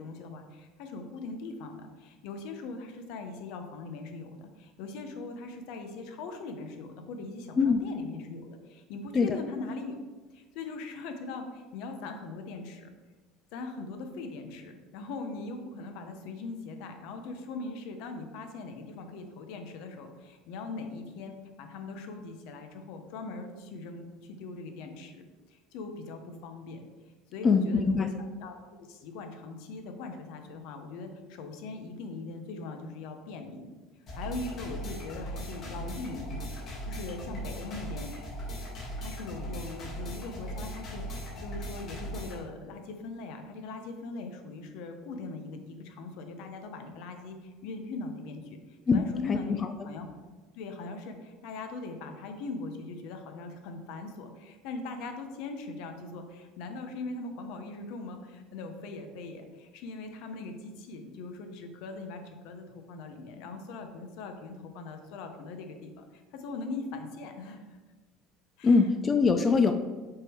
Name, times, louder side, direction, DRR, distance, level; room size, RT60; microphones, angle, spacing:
voice 1, 0.0-10.0 10.3-12.9 13.5-25.2 25.5-26.9 27.3-28.1 28.4-28.6 28.9-33.7 34.1-36.5 36.9-38.1 38.9-41.0 41.4-48.6 48.9-50.1 50.5-67.8 68.6-68.8 69.4-69.7, left 3 dB, 70° left, 6 dB, 0.9 m, -40 dB
voice 2, 27.4-28.1 48.9-49.7 68.6-69.7, left 4 dB, 25° left, 7 dB, 0.4 m, -23 dB
sound 1, 34.1-42.4, equal, 45° left, 1.8 m, -38 dB
6.6 x 3.7 x 4.5 m, 1.3 s
cardioid pair, 130°, 0 cm